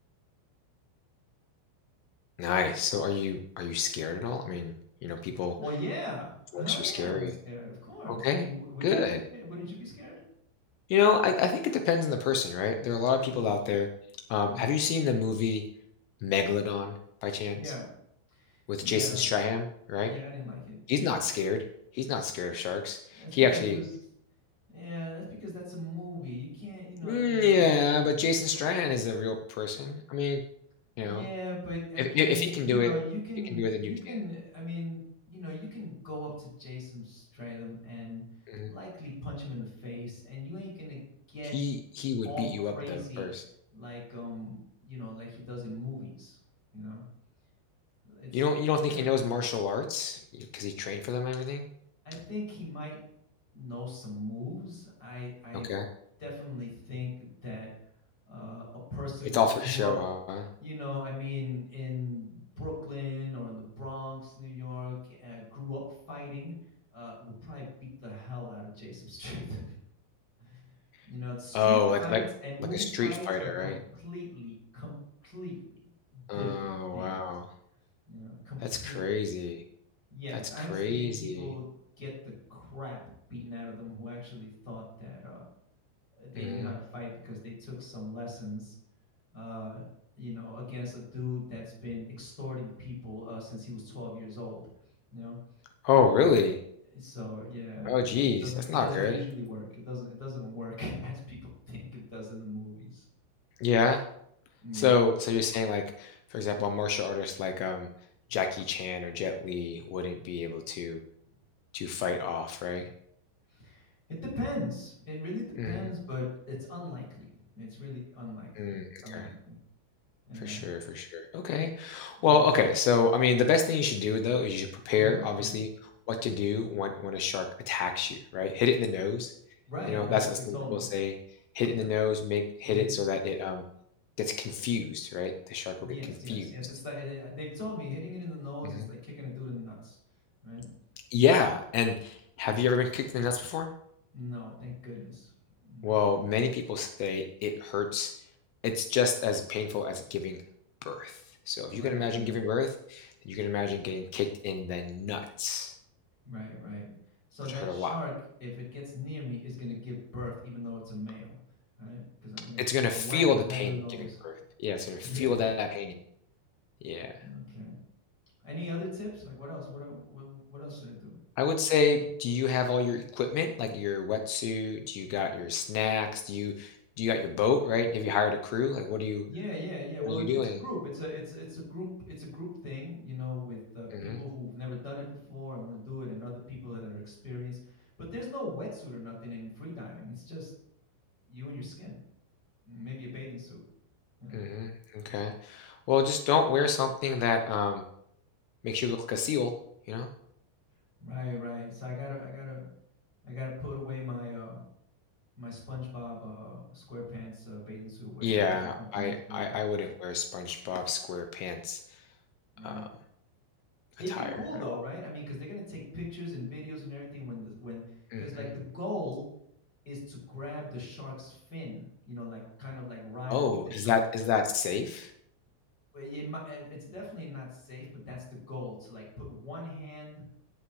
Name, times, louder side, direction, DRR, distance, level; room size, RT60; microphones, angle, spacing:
voice 1, 2.4-4.7 5.0-5.6 6.5-7.3 8.1-8.5 8.8-9.2 10.9-13.9 14.3-15.6 16.2-16.9 17.2-17.8 18.7-20.1 20.9-21.7 21.9-23.8 27.0-30.4 31.0-31.2 32.0-32.9 33.5-34.2 38.5-38.7 41.5-43.4 48.3-51.7 55.6-55.9 59.3-60.5 71.5-72.2 72.7-73.8 76.3-77.5 78.7-79.6 80.6-81.5 86.4-86.7 95.8-96.6 97.9-99.2 103.6-104.0 104.7-107.9 108.3-111.0 111.7-112.9 115.6-115.9 118.6-119.3 120.3-125.7 126.1-129.3 129.9-131.2 131.6-133.6 134.2-135.9 136.3-136.5 138.6-138.9 141.1-143.7 145.8-148.1 148.6-150.4 150.9-155.8 157.5-157.9 162.6-165.9 166.8-167.1 171.4-179.2 180.0-180.6 183.9-184.2 194.3-197.8 198.6-199.5 199.9-200.1 208.2-212.0 212.6-212.8 214.1-214.2 218.1-218.2 223.3-225.1, left 6 dB, 80° left, 6 dB, 2.5 m, -29 dB
voice 2, 5.6-10.2 13.1-13.5 14.4-14.7 17.5-17.9 18.3-19.2 20.0-21.2 23.1-23.9 24.7-27.7 28.5-28.7 31.0-38.2 38.6-41.6 42.2-43.3 43.7-46.4 46.7-47.1 48.0-48.4 48.8-49.3 52.0-53.0 53.5-55.7 56.2-57.7 58.2-60.0 60.6-66.5 66.9-69.8 70.4-70.7 71.0-75.0 75.2-75.7 76.1-77.2 78.1-79.2 80.1-83.0 83.3-85.4 86.2-88.7 89.3-89.9 90.2-94.6 95.1-95.4 96.0-96.4 96.9-103.0 104.6-105.0 113.5-118.8 119.0-119.6 120.3-120.7 122.2-122.5 124.9-125.5 129.7-130.9 131.7-131.9 132.6-132.9 135.8-140.0 140.4-140.7 144.1-145.3 145.6-145.9 151.7-152.4 156.2-156.9 157.3-158.1 158.4-161.4 161.8-164.2 165.0-165.4 167.2-167.8 168.4-171.2 179.3-190.5 191.2-192.0 192.6-193.6 194.2-194.5 201.0-202.7 203.2-204.6 205.4-209.5 212.5-212.9 214.0-219.3 219.8-224.2 225.9-230.2, left 2 dB, 20° left, -4 dB, 7.0 m, -39 dB
18.0 x 11.5 x 3.2 m, 0.72 s
omnidirectional pair, 6.0 m